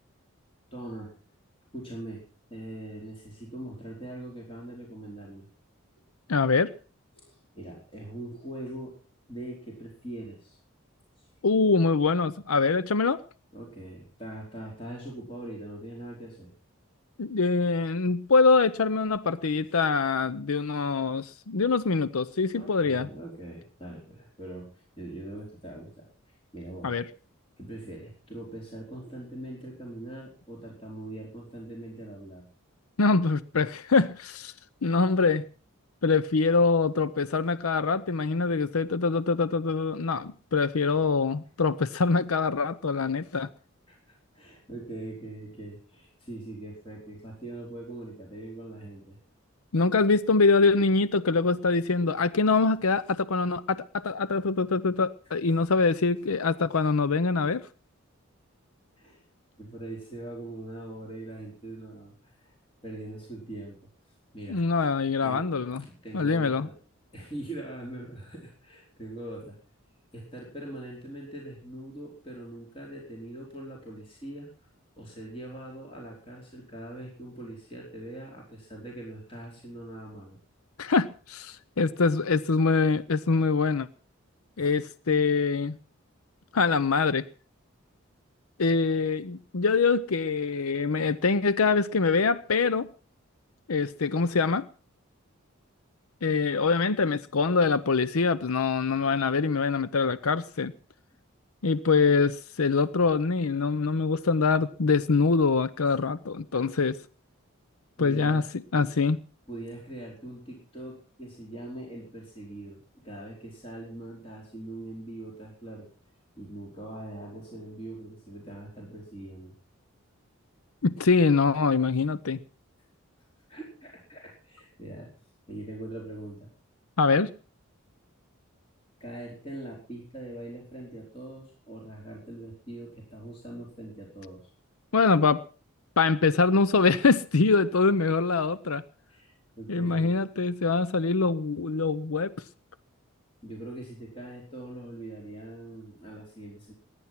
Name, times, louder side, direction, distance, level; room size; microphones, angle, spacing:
voice 1, 0.7-1.1 1.7-2.2 2.5-5.5 7.1-8.9 9.3-10.6 11.2-11.3 13.5-16.5 22.5-26.9 27.6-32.4 40.8-40.9 43.9-49.2 59.0-59.2 59.6-62.5 62.8-63.8 64.3-64.6 65.2-65.5 65.9-66.8 67.1-69.6 70.1-74.7 75.0-80.4 84.6-84.7 108.0-108.5 108.8-108.9 109.5-115.9 116.4-119.5 123.5-125.1 125.5-126.5 129.0-134.5 139.1-140.2 143.4-146.7, right 1 dB, 25° left, 4.6 m, -42 dB
voice 2, 6.3-6.7 11.4-13.2 17.2-23.1 26.8-27.0 33.0-34.5 34.8-35.5 36.0-43.5 49.7-57.7 64.5-65.8 66.1-66.7 80.8-83.9 84.6-85.8 86.5-87.3 88.6-92.9 93.7-94.7 96.2-100.7 101.6-107.0 108.0-108.4 108.7-109.2 120.8-122.4 127.0-127.3 134.9-135.4 136.0-138.8 139.7-142.3, left 4 dB, 85° left, 0.7 m, -24 dB
20.5 x 11.0 x 6.0 m
head